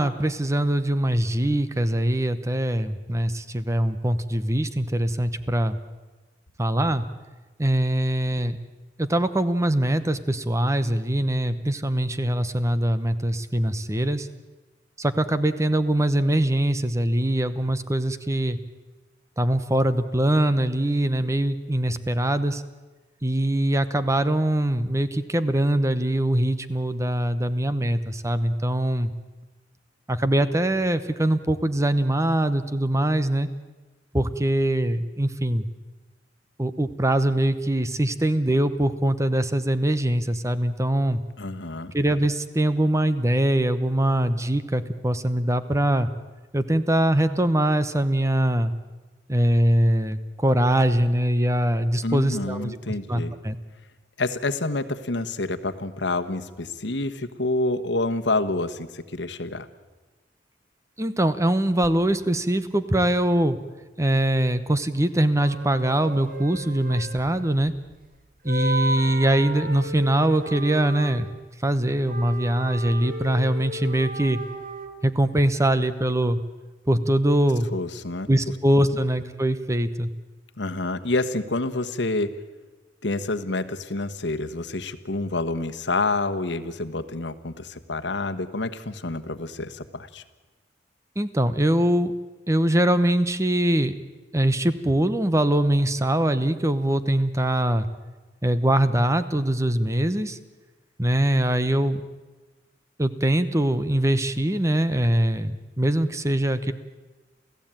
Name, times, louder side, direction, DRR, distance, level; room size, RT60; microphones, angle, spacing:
voice 1, 0.0-5.8 6.6-7.0 7.6-8.6 9.0-14.3 15.0-18.6 19.4-22.6 23.2-29.1 30.1-33.5 34.1-35.7 36.6-41.2 41.9-46.1 46.5-48.7 49.3-52.8 53.1-53.6 61.0-63.6 64.0-67.7 68.4-71.3 71.6-74.4 75.0-76.4 76.9-77.7 78.3-80.1 91.2-92.1 92.5-93.9 94.3-97.9 98.4-100.4 101.0-102.0 103.0-106.7, right 1 dB, 15° right, 12 dB, 1.0 m, -22 dB
voice 2, 41.4-41.9 52.0-53.4 54.2-59.7 77.7-78.3 80.6-82.4 83.0-90.2, left 2 dB, 70° left, 9 dB, 1.3 m, -28 dB
sound 1, 61.8-61.9 65.3-68.1 68.4-71.3 72.0-75.0, right 1 dB, 50° right, 2.3 m, -34 dB
28.0 x 15.5 x 9.0 m, 1.2 s
head